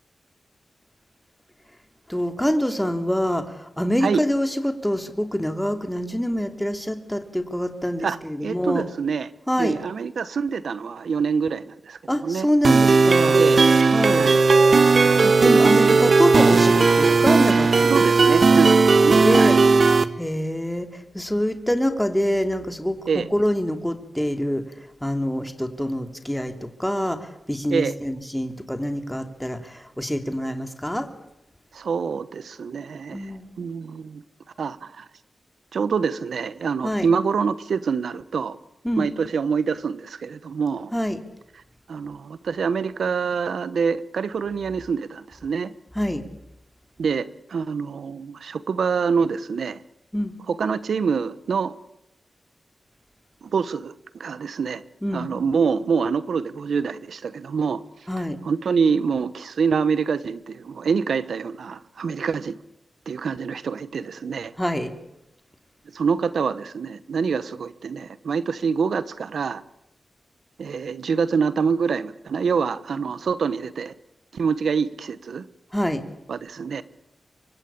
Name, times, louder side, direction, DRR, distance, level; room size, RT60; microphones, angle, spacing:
voice 1, 2.1-8.8 9.5-9.8 12.1-13.4 13.9-14.2 15.2-17.9 18.5-18.6 19.2-19.5 20.2-23.0 23.3-24.6 25.0-31.1 33.1-33.5 36.8-37.1 38.8-39.1 40.9-41.2 45.9-46.2 50.1-50.3 55.0-55.3 58.1-58.4 64.6-64.9 75.7-76.0, equal, 5° left, 7 dB, 3.0 m, -25 dB
voice 2, 8.0-9.3 9.6-12.5 13.3-13.7 14.1-14.4 15.4-16.0 17.9-19.6 23.1-23.3 27.7-27.9 31.7-33.3 33.6-34.2 34.6-35.1 35.7-38.6 39.0-40.9 41.9-45.7 47.0-49.8 50.5-51.7 53.4-53.9 54.2-54.8 55.1-57.8 58.4-62.6 63.1-64.5 65.9-69.6 70.6-73.9 74.3-75.5 76.3-76.8, right 5 dB, 85° right, 15 dB, 1.1 m, -25 dB
sound 1, 12.6-20.0, right 4 dB, 60° right, 1.5 m, -16 dB
25.0 x 24.0 x 8.7 m, 0.85 s
cardioid pair, 70°, 0 cm